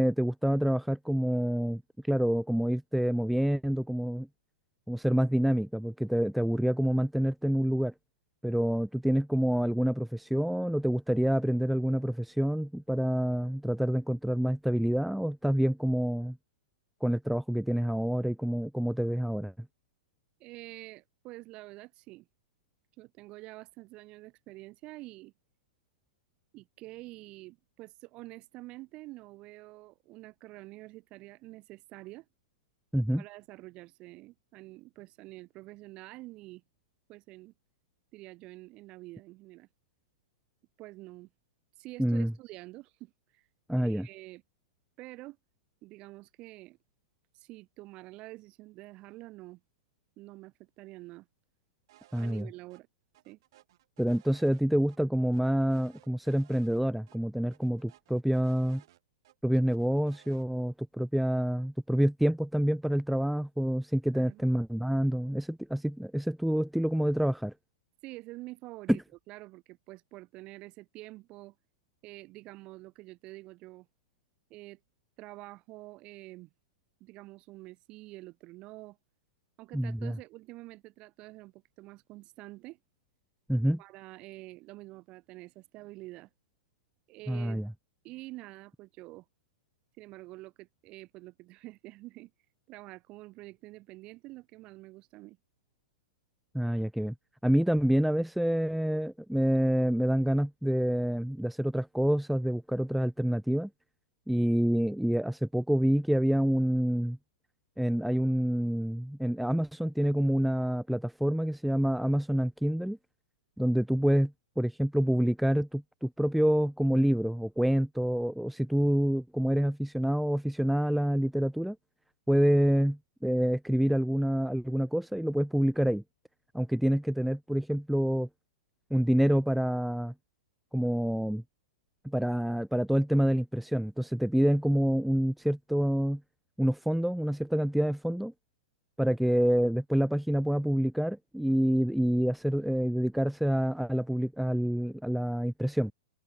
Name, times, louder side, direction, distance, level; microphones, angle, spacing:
voice 1, 0.0-1.8 2.1-4.3 4.9-7.9 8.4-16.4 17.0-19.5 32.9-33.2 42.0-42.3 43.7-44.1 52.1-52.5 54.0-58.8 59.4-67.5 79.7-80.2 83.5-83.8 87.3-87.7 96.5-97.1 97.4-103.7 104.3-107.2 107.8-113.0 113.6-121.8 122.3-126.0 126.5-128.3 128.9-130.1 130.7-131.4 132.0-136.2 136.6-138.3 139.0-145.9, equal, ahead, 0.4 m, -27 dB
voice 2, 20.4-22.3 23.0-25.3 26.5-32.3 33.2-36.6 37.1-37.5 38.1-39.7 40.8-41.3 41.8-43.4 43.8-44.4 45.0-45.4 45.8-46.8 47.3-49.6 50.2-51.3 52.1-52.9 53.2-53.4 54.1-54.2 64.1-64.5 68.0-69.0 69.3-71.5 72.0-73.9 74.5-74.8 75.2-76.5 77.0-79.0 79.6-82.8 83.8-86.3 87.1-87.6 88.0-89.2 90.0-92.3 92.7-95.4, right 19 dB, 35° right, 1.3 m, -47 dB
sound 1, 51.9-52.4 52.7-52.8 53.1-55.0 55.3-56.8 57.1-57.2 57.5-59.4 59.7-60.4, right 15 dB, 55° right, 5.3 m, -60 dB
hypercardioid pair, 110°, 3 cm